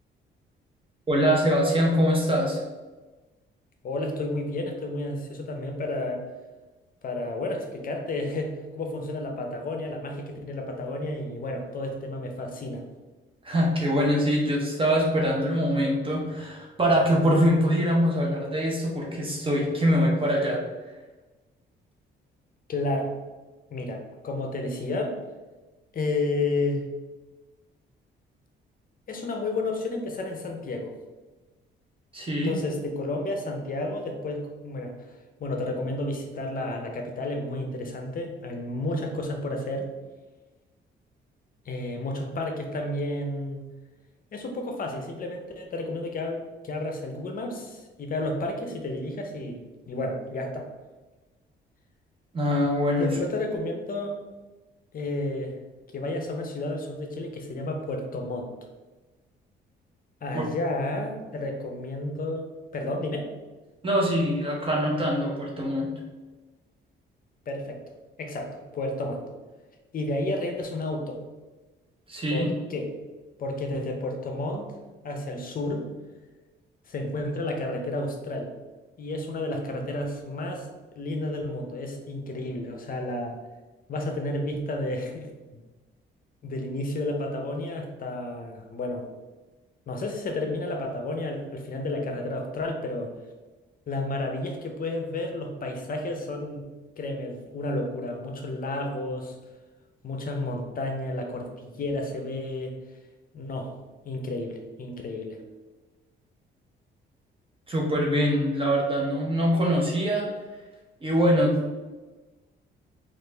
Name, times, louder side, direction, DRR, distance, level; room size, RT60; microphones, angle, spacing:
voice 1, 1.1-2.6 13.4-20.6 32.1-32.5 52.3-53.2 60.3-60.5 63.8-65.9 72.1-72.5 107.7-110.3 111.0-111.8, equal, 25° right, -2 dB, 0.7 m, -23 dB
voice 2, 3.8-6.2 7.0-12.8 22.7-23.1 23.7-25.2 25.9-26.8 29.1-30.9 32.4-35.1 35.4-39.9 41.7-43.6 44.3-49.6 49.9-50.7 53.0-54.1 54.9-55.5 55.9-58.5 60.2-62.5 62.7-63.3 67.5-67.8 68.2-69.2 69.9-71.2 72.3-72.9 73.4-74.7 75.0-75.9 76.9-78.5 79.0-83.4 83.9-85.3 86.4-89.1 89.9-93.1 93.9-96.6 97.0-99.4 100.0-102.7 103.3-103.7 104.0-105.4, left 2 dB, 45° left, 3 dB, 0.6 m, -31 dB
3.1 x 2.4 x 3.2 m, 1.2 s
cardioid pair, 90°, 20 cm